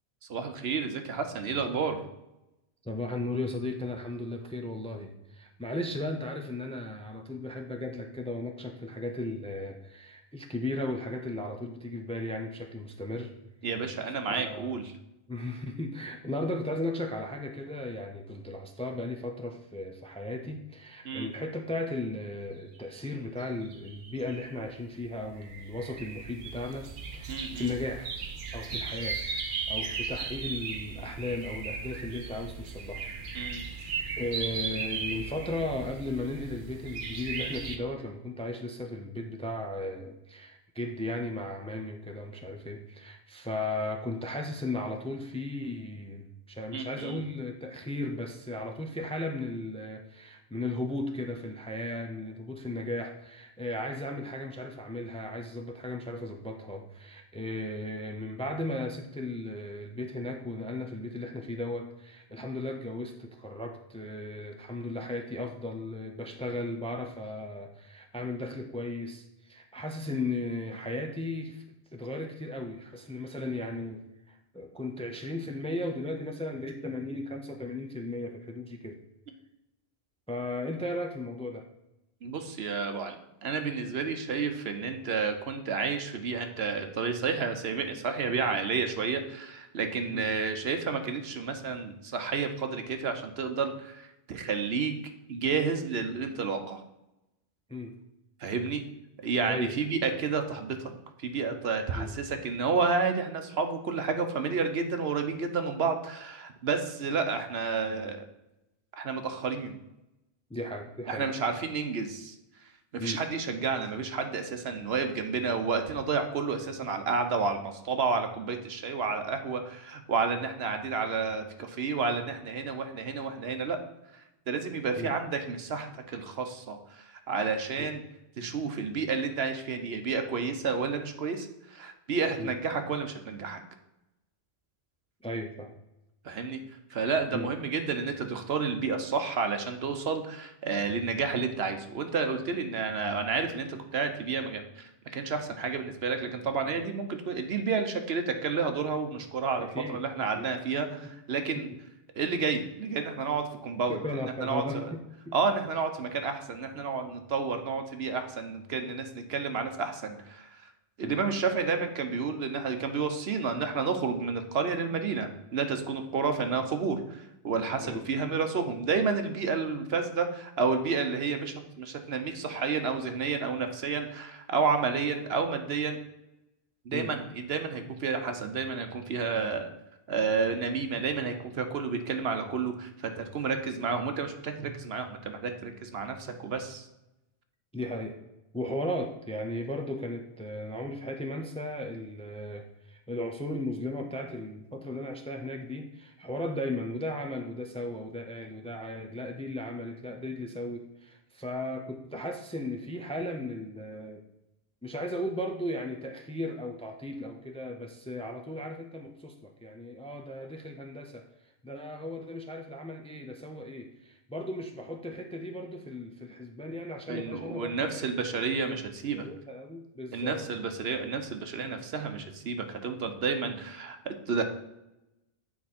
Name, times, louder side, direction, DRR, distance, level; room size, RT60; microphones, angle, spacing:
voice 1, 0.3-2.0 13.6-14.8 21.0-21.3 27.3-27.7 33.3-33.6 46.7-47.2 82.2-94.9 95.3-96.8 98.4-98.8 99.2-100.9 101.2-108.2 109.0-109.7 111.1-112.4 112.9-123.8 124.5-128.0 128.4-133.6 136.2-136.6 136.9-151.7 152.2-154.0 154.4-154.9 155.3-160.5 161.0-176.0 176.8-179.7 180.1-186.9 217.1-219.3 220.1-224.4, right 5 dB, 80° right, 7 dB, 1.1 m, -30 dB
voice 2, 2.8-13.3 14.3-14.8 15.3-28.2 28.5-33.1 34.2-71.6 71.9-79.0 80.3-81.7 90.1-90.3 97.7-98.0 99.5-99.8 101.9-102.1 110.5-111.3 113.0-113.2 125.0-125.1 127.8-127.9 132.4-132.6 135.2-135.7 137.3-137.5 146.6-146.8 149.7-150.0 150.4-150.5 151.0-151.1 151.6-151.7 153.9-155.4 161.0-161.2 167.8-168.0 176.9-177.1 187.7-188.2 188.5-204.2 204.8-211.2 211.6-218.1 219.1-220.5, left 1 dB, 5° left, 4 dB, 0.5 m, -36 dB
sound 1, 23.4-24.5 25.0-37.8, right 5 dB, 55° right, 0.8 m, -37 dB
8.6 x 4.6 x 4.2 m, 0.89 s
omnidirectional pair, 1.1 m